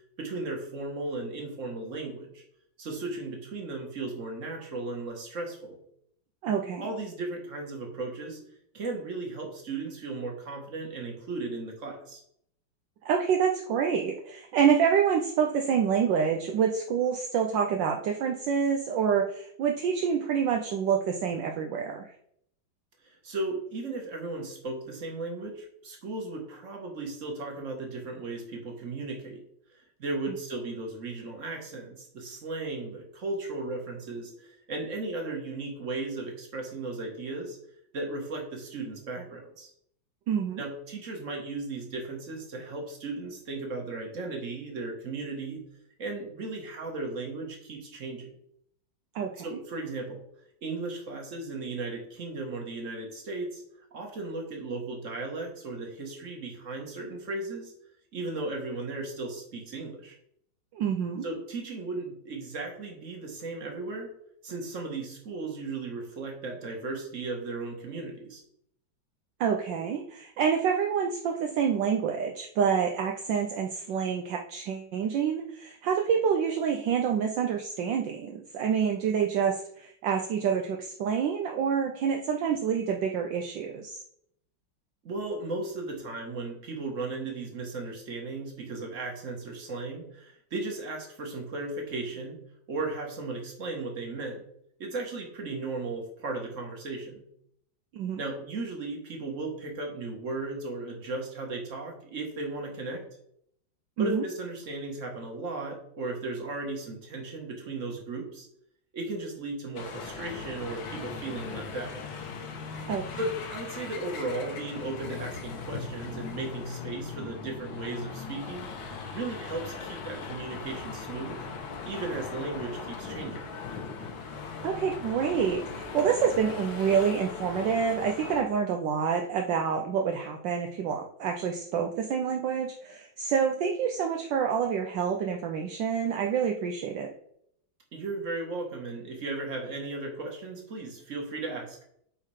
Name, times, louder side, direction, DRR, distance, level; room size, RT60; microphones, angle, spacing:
voice 1, 0.2-2.4 2.8-5.8 6.8-8.4 8.7-12.2 23.0-29.4 29.8-37.6 37.9-39.7 40.6-45.6 46.0-48.3 49.4-50.2 50.6-53.6 53.9-57.7 58.1-60.2 61.2-64.1 64.4-68.4 85.0-92.4 92.7-94.4 94.8-97.2 98.2-103.0 104.0-108.5 108.9-112.0 113.2-118.7 119.1-121.4 121.8-123.4 137.9-141.8, right 3 dB, 40° right, 1 dB, 1.9 m, -36 dB
voice 2, 6.4-6.8 13.0-22.1 40.3-40.6 49.1-49.5 60.7-61.2 69.4-84.0 97.9-98.2 104.0-104.2 112.9-113.2 124.6-137.1, right 7 dB, 70° right, 3 dB, 1.3 m, -27 dB
sound 1, 109.8-128.4, left 5 dB, 80° left, 1.9 m, -39 dB
8.6 x 3.9 x 4.9 m, 0.71 s
omnidirectional pair, 2.1 m